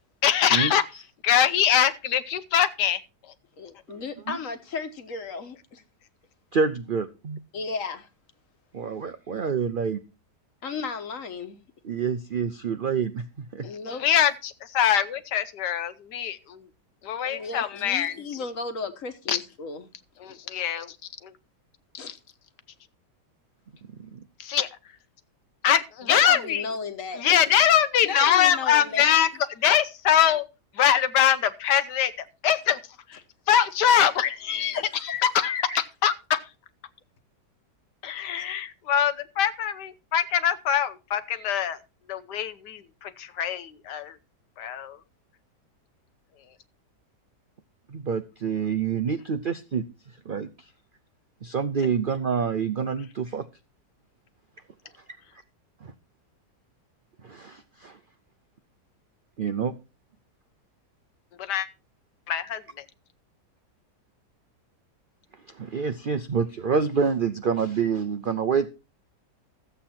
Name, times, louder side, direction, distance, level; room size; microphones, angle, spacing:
voice 1, 0.2-0.8 1.2-3.3 13.6-16.7 17.0-18.4 19.3-19.4 20.2-21.0 21.2-21.3 21.9-22.2 24.4-24.7 25.6-26.6 27.1-30.4 30.7-32.8 33.1-33.2 33.5-36.5 38.0-41.8 42.1-44.2 44.6-45.0 61.4-61.7 62.3-62.8, left 9 dB, 80° left, 1.5 m, -23 dB
voice 2, 3.6-5.8 7.5-8.1 10.6-11.6 13.6-14.0 17.2-19.9 20.2-20.4 22.0-22.2 26.0-27.4 28.0-29.0 34.7-35.0, left 4 dB, 55° left, 1.5 m, -34 dB
voice 3, 6.5-7.4 8.7-10.0 11.8-13.7 24.0-24.2 35.7-35.8 47.9-50.5 51.4-53.5 55.8-55.9 57.2-58.0 59.4-59.7 65.5-68.7, right 6 dB, 70° right, 0.4 m, -27 dB
13.5 x 7.8 x 4.3 m
omnidirectional pair, 1.8 m